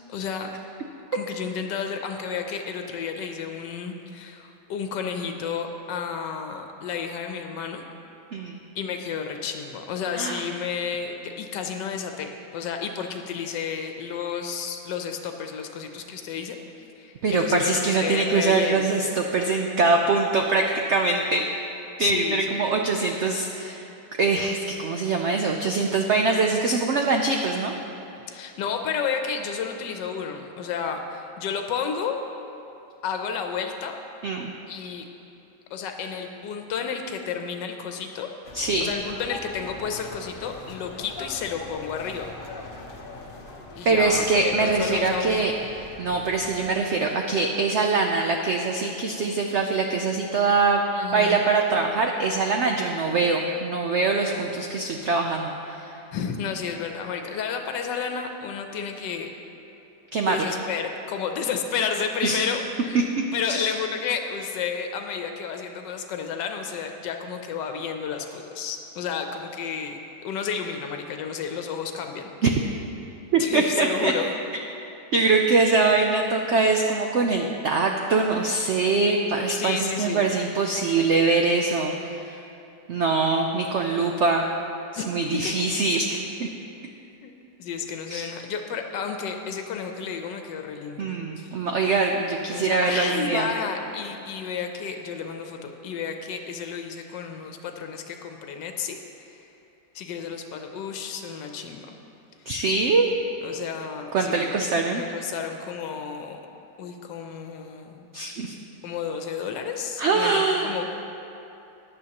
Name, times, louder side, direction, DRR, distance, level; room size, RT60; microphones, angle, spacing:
voice 1, 0.1-0.5 1.1-7.8 8.7-16.6 17.0-18.9 22.0-22.7 28.3-32.2 33.0-33.9 34.7-35.0 35.7-38.3 38.8-42.3 43.8-45.5 50.9-51.4 56.1-59.3 60.3-63.0 63.3-72.3 73.4-74.3 75.1-75.3 79.5-80.3 85.0-85.1 85.3-85.5 87.2-87.3 87.6-91.5 92.5-99.0 99.3-99.5 99.9-102.0 103.4-104.5 104.9-106.4 106.8-108.0 108.8-110.9, left 6 dB, 85° left, 5 dB, 1.3 m, -31 dB
voice 2, 10.1-10.4 17.2-21.5 22.0-23.8 24.2-27.7 34.2-34.5 38.5-38.9 43.8-45.5 46.0-50.8 51.1-56.0 60.1-60.5 62.2-62.5 63.5-63.7 72.4-72.5 73.3-74.1 75.1-82.4 82.9-84.5 84.9-86.5 88.1-88.3 91.0-93.5 102.5-103.1 104.1-105.0 108.1-108.6 110.0-110.8, right 3 dB, 75° right, 2 dB, 0.6 m, -23 dB
sound 1, 38.4-46.7, left 3 dB, 40° left, 0.9 m, -41 dB
14.5 x 9.9 x 2.9 m, 2.9 s
omnidirectional pair, 1.9 m